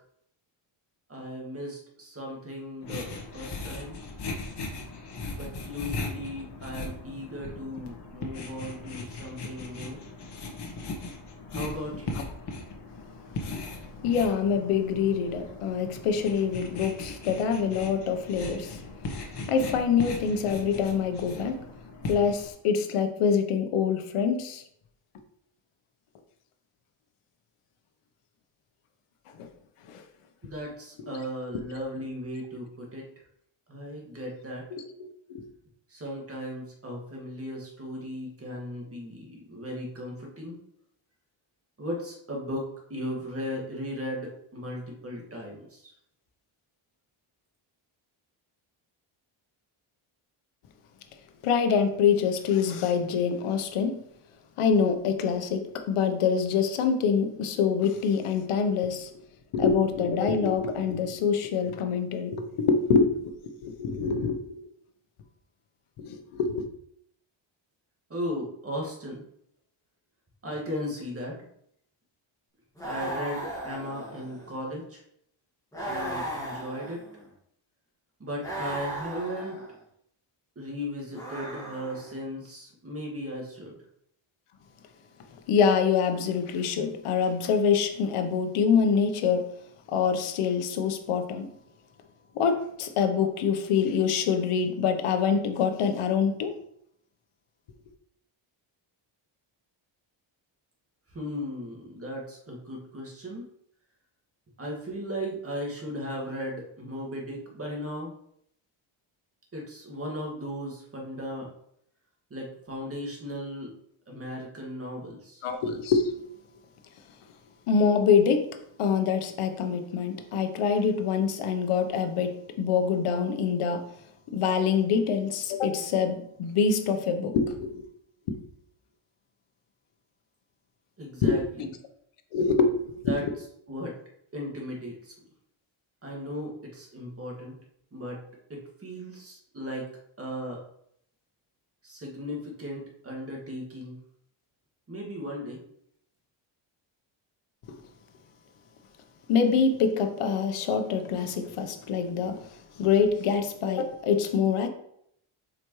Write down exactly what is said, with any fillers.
I missed something the first time, but usually I am eager to move on to something new. How about you? Yeah, I'm a big rereader, uh, especially with books that have a lot of layers. I find new things every time I go back. Plus, it's like visiting old friends. That's a lovely way to put it. I get that. Sometimes a familiar story can be very comforting. What's a book you've re- reread multiple times? Pride and Prejudice by Jane Austen. I know a classic, but there is just something so witty and timeless about the dialogue and the social commentary. Oh, Austen. I can see that. I read Emma in college and enjoyed it, but I haven't revisited her since. Maybe I should. Yeah, you absolutely should. Our observation about human nature are still so spot on. What's a book you feel you should read but haven't gotten around to? Hmm, that's a good question. I feel like I should have read Moby Dick by now. It's one of those funda like foundational American novels. Moby Dick, uh, that's a commitment. I tried it once and got a bit bogged down in the whaling details. It's a beast of a book. Exactly. That's what intimidates me. I know it's important, but it feels like a significant undertaking. Maybe one day. Maybe pick up a shorter classic first, like The Great Gatsby. It's more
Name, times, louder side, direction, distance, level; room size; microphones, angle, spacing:
voice 1, 1.1-4.0 5.3-10.0 11.5-12.2 30.4-33.1 33.7-34.6 35.9-40.6 41.8-45.9 68.1-69.2 70.4-71.3 72.9-75.0 75.8-77.0 78.2-79.6 80.6-83.8 101.1-103.4 104.6-108.1 109.5-111.5 112.3-113.7 114.1-115.5 131.0-131.7 133.1-133.2 133.7-134.0 134.3-135.1 136.0-137.6 137.9-138.2 138.5-139.9 140.2-140.6 141.8-144.0 144.9-145.6, equal, 25° right, 2.0 m, -36 dB
sound 1, 2.8-22.5, left 3 dB, 55° left, 1.4 m, -38 dB
voice 2, 14.0-18.8 19.5-21.6 22.1-24.6 29.4-29.5 29.9-30.0 34.7-35.5 51.4-54.0 54.6-59.2 59.5-64.6 66.0-66.7 85.5-89.5 89.9-91.5 92.3-96.6 115.4-116.1 117.7-118.5 118.8-123.8 124.3-127.8 128.3-128.4 131.2-131.7 132.3-132.7 133.0-133.2 149.3-154.7, left 6 dB, 85° left, 1.0 m, -25 dB
sound 2, 72.8-74.5 75.7-77.3 78.4-79.8 81.1-82.2, right 1 dB, 5° left, 2.0 m, -36 dB
7.6 x 5.1 x 3.1 m
cardioid pair, 130°, 49 cm